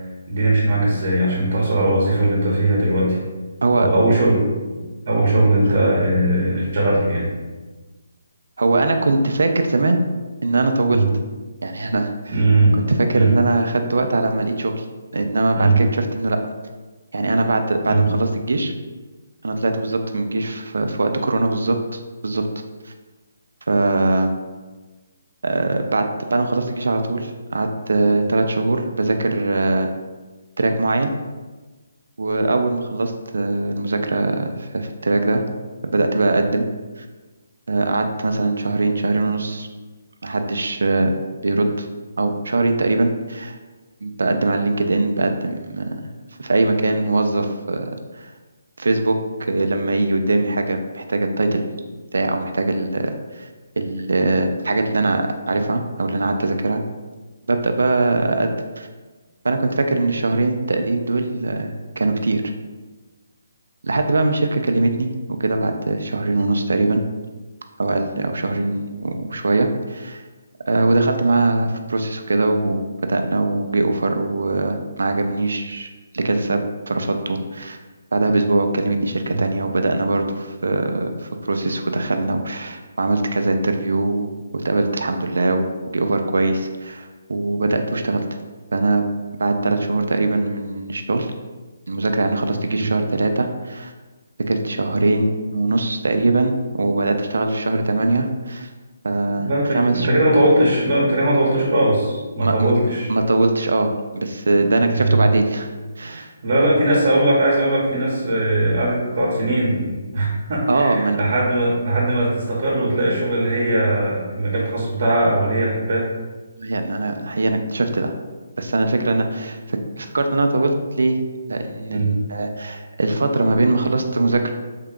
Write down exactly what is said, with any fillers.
الدنيا مشيت معاك ازاي عشان تحصل على الوظيفة اللي انت فيها دلوقتي، او هو اول شغل اول شغل انت آه، اشتغلته يعني. هو انا كنت فاكر زمان ان انا طولت. يعني انا امم كنت فاكر ان انا خدت وقت على ما لقيت شغل، انما بعد كده اكتشفت انه لا. يعني انا بعد بعد ما خلصت الجيش، انا طلعت بالظبط من الجيش في, في وقت كورونا بالظبط بالظبط. ف آه، بعد بعد ما خلصت الجيش على طول قعدت آه، تلات شهور بذاكر آه، تراك معين. واول ما خلصت آه، المذاكره في, في التراك ده بدات بقى اقدم. آه، قعدت مثلا شهرين شهرين ونص، محدش آه، بيرد، او شهرين تقريبا. بقدم على لينكد ان، بقدم آه، في اي مكان، موظف آه، فيسبوك. آه، لما يجي قدامي حاجه محتاجه التايتل بتاعي، او محتاجه ال- ال- آه، الحاجات اللي انا عارفها او اللي انا قعدت اذاكرها، ببدا بقى اقدم. فانا كنت فاكر ان الشهرين التقديم دول آه، كانوا كتير، لحد بقى ما الشركه كلمتني وكده بعد شهرين ونص تقريبا، او اقل، او شهرين وشويه. آه، ودخلت معاها في بروسيس وكده، وبدأنا وجي اوفر وما عجبنيش لكذا سبب فرفضته. بعدها بأسبوع كلمتني شركة تانية، وبدأنا برضو في في بروسيس، ودخلنا وعملت كذا انترفيو واتقبلت الحمد لله، وجي اوفر كويس وبدأت واشتغلت. فأنا بعد ثلاث شهور تقريبا من الشغل، المذاكرة يعني خلصت الجيش شهر ثلاثة، ذاكرت شهرين ونص تقريبا، وبدأت أشتغل في شهر تمانية. ف- لا انت في خمس انت كده شهور ما طولتش، لا انت كده ما طولتش خالص، ما ما ط- طولتش. ما طولتش، اه، بس ده انا اكتشفته بعدين. لا لا، في ناس اقول لك، عايز اقول لك في ناس آه، قعدت تقعد سنين اه، ما انا لحد ما لحد ما تستقر وتلاقي الشغل اللي هي المجال التخصص بتاعها او اللي هي حباه. هي انا الحقيقه انا اكتشفت ده. بس انا الفكره ان أنا فك- افتكرت ان انا طولت ليه، لان ال- الفتره ما بين ما خلصت مذاكره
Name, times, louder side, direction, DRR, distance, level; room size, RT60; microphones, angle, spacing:
voice 1, 0.3-3.2 3.8-4.5 5.1-7.3 10.9-11.0 12.3-12.8 13.1-13.3 15.5-15.8 17.9-18.1 79.3-79.4 92.8-92.9 99.4-103.1 104.6-105.3 106.1-116.0 121.9-122.1, right 1 dB, 50° right, -4 dB, 1.0 m, -19 dB
voice 2, 8.6-10.0 10.4-11.0 11.6-12.4 12.8-14.8 15.1-16.4 17.1-18.7 19.4-22.5 22.9-23.0 23.7-24.3 25.4-29.9 30.6-31.1 32.2-35.4 35.9-36.6 37.0-37.1 37.7-39.7 40.2-41.1 41.4-41.9 42.2-43.5 44.0-45.9 46.4-48.3 48.8-49.2 49.5-51.8 52.1-53.5 53.8-56.8 57.5-58.9 59.4-62.4 63.8-67.0 67.8-70.2 70.7-75.9 76.1-77.8 78.1-84.3 84.5-88.2 88.7-89.1 89.4-91.3 91.9-93.9 94.4-98.7 99.0-99.5 99.7-100.1 102.4-102.7 103.1-103.9 104.2-105.7 106.0-106.3 110.7-111.2 116.6-118.1 118.6-121.2 121.5-124.5, right 2 dB, 80° right, 6 dB, 0.4 m, -21 dB
3.6 x 2.3 x 3.6 m, 1.3 s
hypercardioid pair, 160°, 0 cm